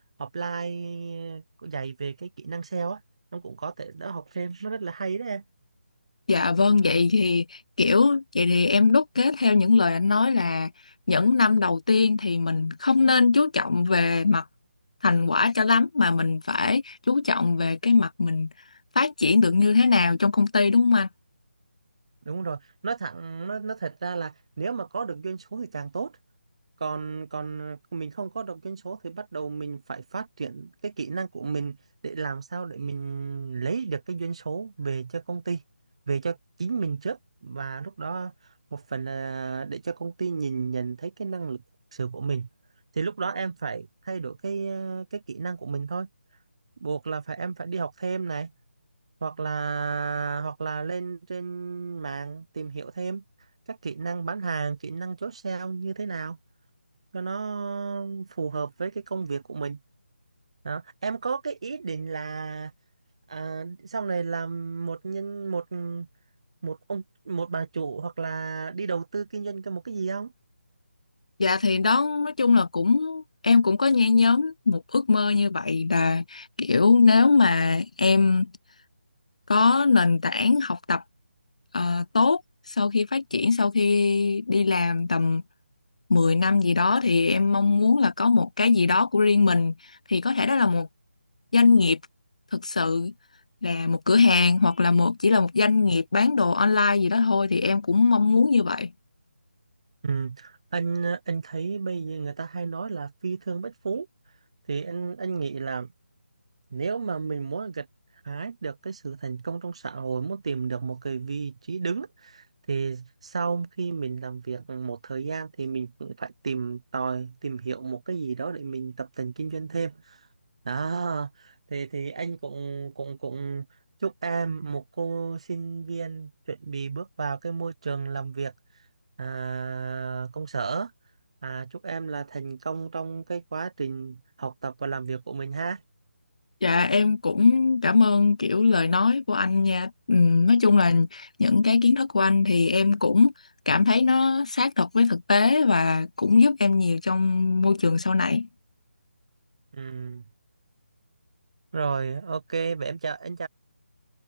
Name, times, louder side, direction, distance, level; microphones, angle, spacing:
voice 1, 0.2-3.0 3.3-5.4 22.3-26.1 26.8-31.8 32.0-35.6 36.1-41.6 41.9-42.5 42.9-46.1 46.8-48.5 49.2-53.2 53.7-56.4 57.1-59.8 60.6-62.7 63.3-66.1 66.6-70.3 100.0-104.4 104.7-105.9 106.7-107.9 108.1-120.3 120.6-128.9 129.2-130.9 131.4-135.8 149.7-150.2 151.7-153.5, right 5 dB, 25° right, 0.7 m, -32 dB
voice 2, 6.3-10.7 11.1-14.4 15.0-18.5 19.0-21.1 71.4-78.5 79.5-81.0 81.7-82.4 82.7-85.4 86.1-90.9 91.5-92.0 92.5-93.1 93.6-98.9 136.6-143.3 143.7-148.5, left 4 dB, 30° left, 0.5 m, -21 dB
Vehicle horn car horn honking, 94.2-95.0, left 4 dB, 55° left, 5.5 m, -53 dB
figure-of-eight pair, 175°, 7 cm